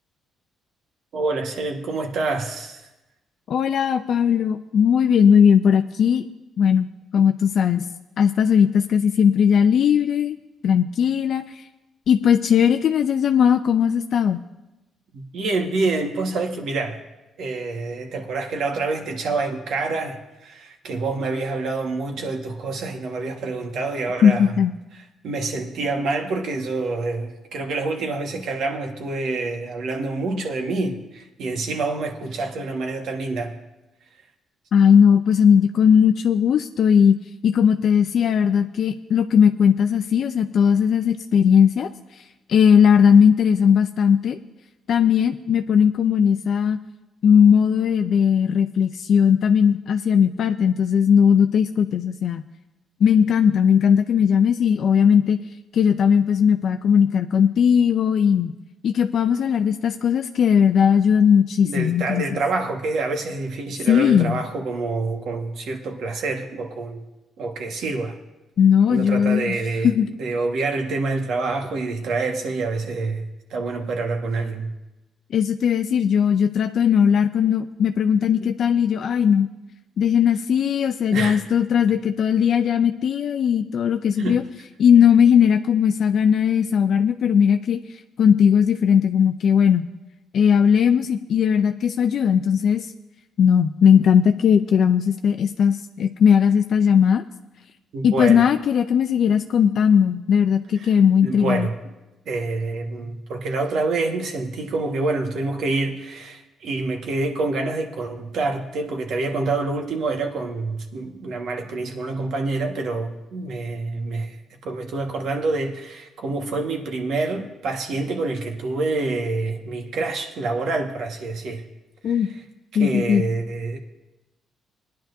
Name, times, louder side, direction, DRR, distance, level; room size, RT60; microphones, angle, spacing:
voice 1, 1.1-2.8 15.1-17.0 17.4-24.6 25.2-33.6 61.6-67.0 67.4-68.2 68.9-74.7 81.1-81.4 84.2-84.4 97.9-98.5 100.7-100.9 101.2-101.8 102.2-114.4 114.6-121.6 122.0-122.4 122.8-123.8, right 3 dB, 70° right, 3 dB, 1.5 m, -27 dB
voice 2, 3.5-6.2 6.6-6.9 7.1-7.9 8.2-10.4 10.6-11.4 12.1-14.4 24.2-24.7 34.7-37.1 37.4-41.9 42.5-44.4 44.9-46.8 47.2-52.4 53.0-55.4 55.7-58.5 58.8-62.2 63.9-64.4 68.6-69.6 69.8-70.1 75.3-79.5 80.0-84.4 84.8-87.8 88.2-89.9 90.3-92.9 93.4-97.2 98.0-101.7 122.0-122.3 122.7-123.2, left 7 dB, 65° left, 7 dB, 0.4 m, -18 dB
20.0 x 10.5 x 2.7 m, 1.0 s
cardioid pair, 90°, 0 cm